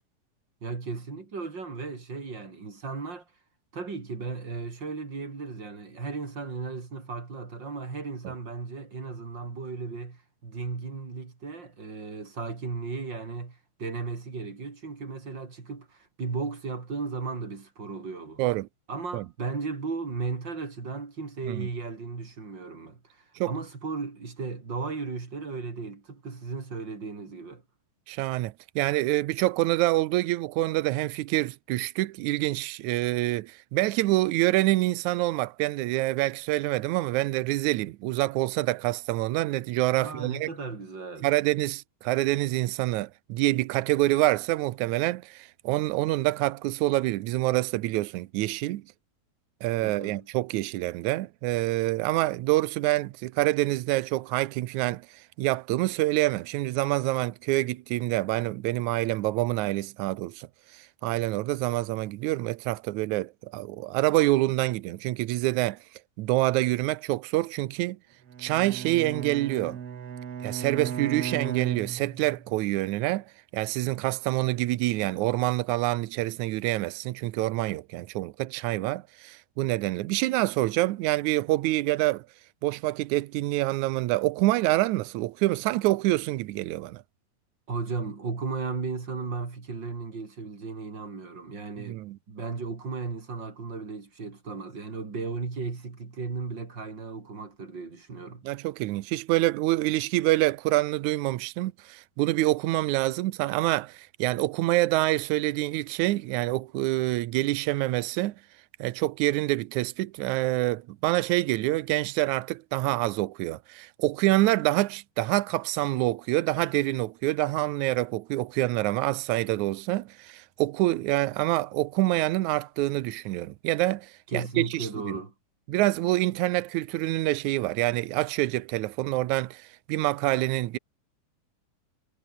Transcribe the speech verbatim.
Ya kesinlikle hocam ve şey yani insanlar tabii ki ben e, şöyle diyebiliriz yani her insan enerjisini farklı atar ama her insan bence en azından bu öyle bir dinginlikte e, sakinliği yani denemesi gerekiyor. Çünkü mesela çıkıp bir boks yaptığın zaman da bir spor oluyor bu. Doğru. Doğru. Ama bence bu mental açıdan kimseye Hı. iyi geldiğini düşünmüyorum ben. Ama Çok spor işte doğa yürüyüşleri öyle değil. Tıpkı sizin söylediğiniz gibi. şahane. Yani e, birçok konuda olduğu gibi bu konuda da hemfikir düştük. İlginç. E, belki bu yörenin insanı olmak. Ben de e, belki söylemedim ama ben de Rizeliyim. Uzak olsa da Kastamonu'dan net coğrafi Aa ne olarak kadar güzel. Karadeniz Karadeniz insanı diye bir kategori varsa muhtemelen onun, onun da katkısı olabilir. Bizim orası da biliyorsun yeşil. Ee, Hı hı. Yani çok yeşil hem de. Ee, ama doğrusu ben Karadeniz'de çok hiking falan yaptığımı söyleyemem. Şimdi zaman zaman köye gittiğimde benim, benim ailem, babamın ailesi daha doğrusu. Ailen orada zaman zaman gidiyorum. Etrafta böyle a- araba yolundan gidiyorum. Çünkü Rize'de doğada yürümek çok zor. Çünkü çay şeyi engelliyor. Yani serbest yürüyüşü engelliyor. Setler koyuyor önüne. Yani sizin Kastamonu gibi değil yani ormanlık alanın içerisinde yürüyemezsin. Çünkü orman yok yani çoğunlukla çay var. Bu nedenle. Bir şey daha soracağım. Yani bir hobi ya da boş vakit etkinliği anlamında okumayla aran nasıl? Okuyor musun? Sanki okuyorsun gibi geliyor bana. Hocam okumayan bir insanın ben fikirlerinin gelişebileceğine inanmıyorum. Yani Hmm. bence okumayan insan aklında bile hiçbir şey tutamaz. Yani o B on iki eksikliklerinin bile kaynağı okumaktır diye düşünüyorum. Ya çok ilginç. Hiç böyle bu ilişkiyi böyle Kur'an'ını duymamıştım. Bunu bir okumam lazım. Sa- Ama yani okumaya dair söylediğin ilk şey yani ok e, gelişememesi e, çok yerinde bir tespit. E, bana şey geliyor. Gençler artık daha az okuyor. Okuyanlar daha daha kapsamlı okuyor, daha derin okuyor, daha anlayarak okuyor. Okuyanlar ama az sayıda da olsa oku yani ama okumayanın arttığını düşünüyorum. Ya da yani Kesinlikle geçişli. doğru. Biraz bu internet kültürünün de şeyi var. Yani açıyor cep telefonunu oradan bir makalenin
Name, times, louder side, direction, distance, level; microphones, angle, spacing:
voice 1, 0.6-3.3 3.7-18.4 18.9-27.6 40.0-41.3 49.8-50.3 87.7-98.4 124.3-125.3, right 4 dB, 35° right, 3.8 m, -35 dB
voice 2, 28.1-40.5 41.2-48.8 49.6-55.1 55.4-60.5 60.7-65.8 66.2-68.0 68.4-69.8 70.4-73.3 73.5-82.3 82.6-87.0 91.8-92.2 98.4-108.3 108.8-125.2 125.7-130.8, right 18 dB, 75° right, 2.1 m, -26 dB
Bowed string instrument, 68.3-72.6, right 8 dB, 50° right, 2.8 m, -36 dB
omnidirectional pair, 3.6 m